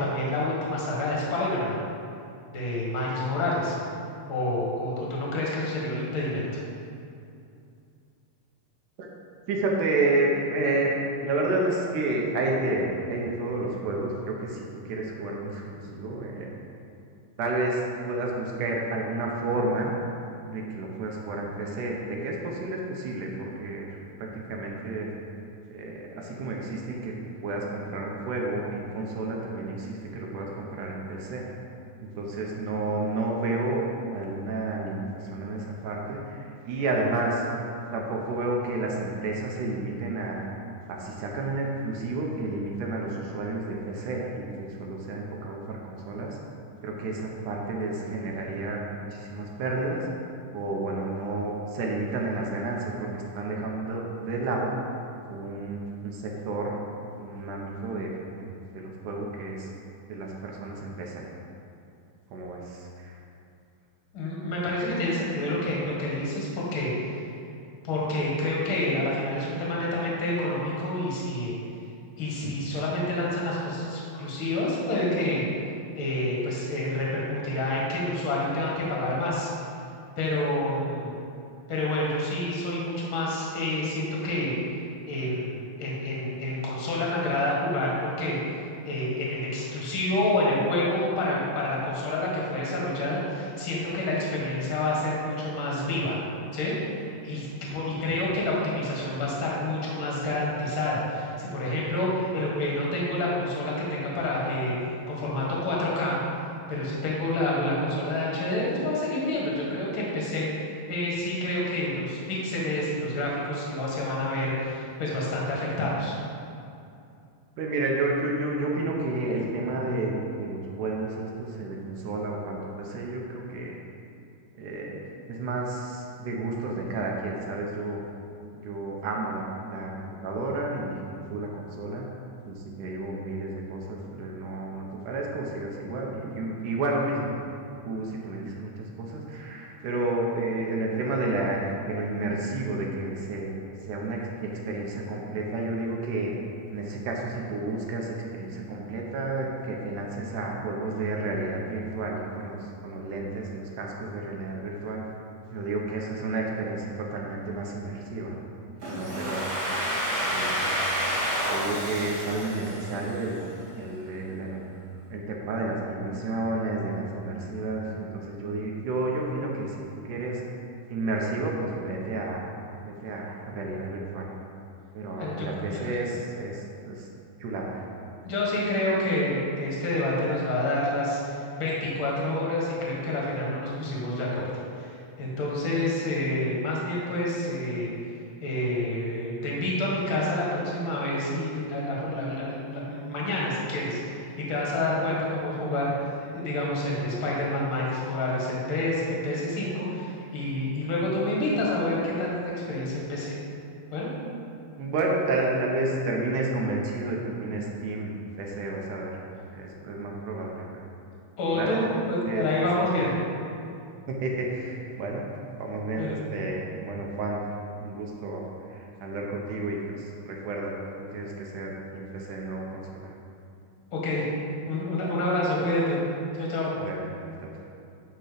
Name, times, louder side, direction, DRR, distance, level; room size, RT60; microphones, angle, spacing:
voice 1, 0.0-1.8 2.5-3.7 4.3-6.6 64.1-67.1 67.8-71.5 72.2-75.4 76.0-79.5 80.2-81.2 81.7-84.5 85.1-88.4 88.9-96.2 96.5-96.7 97.2-104.7 105.1-106.2 106.7-110.5 110.9-116.1 175.1-176.0 178.2-184.5 184.8-184.9 185.2-187.9 188.4-196.1 196.3-203.3 203.9-204.1 211.4-211.8 212.1-213.2 216.0-216.2 223.9-224.3 224.7-226.0 226.4-226.7, left 1 dB, 45° left, -4 dB, 1.9 m, -28 dB
voice 2, 9.5-10.9 11.2-16.6 17.4-19.9 20.5-25.1 25.7-27.1 27.4-31.5 32.0-33.8 34.1-37.5 37.9-40.5 40.9-46.4 46.8-50.1 50.5-54.7 55.3-56.8 57.2-58.5 58.7-59.7 60.1-61.3 62.3-63.2 117.6-123.8 124.6-125.0 125.3-128.0 128.5-132.1 132.4-137.3 137.8-143.6 143.9-146.3 146.7-155.0 155.5-158.4 158.9-159.5 160.3-160.6 161.5-163.5 163.8-164.7 165.1-169.8 170.1-170.4 170.9-172.5 172.8-174.3 174.9-177.1 177.4-177.9 204.2-204.3 204.8-209.2 209.5-210.6 211.5-212.5 214.1-215.3 215.6-217.4 217.8-218.4 218.7-220.7 221.1-223.1 226.8-227.1 227.4-227.5, right 2 dB, 70° right, -1 dB, 2.1 m, -31 dB
Domestic sounds home sounds, 158.8-163.6, equal, 30° right, 2.1 m, -29 dB
10.5 x 4.4 x 5.1 m, 2.5 s
omnidirectional pair, 4.3 m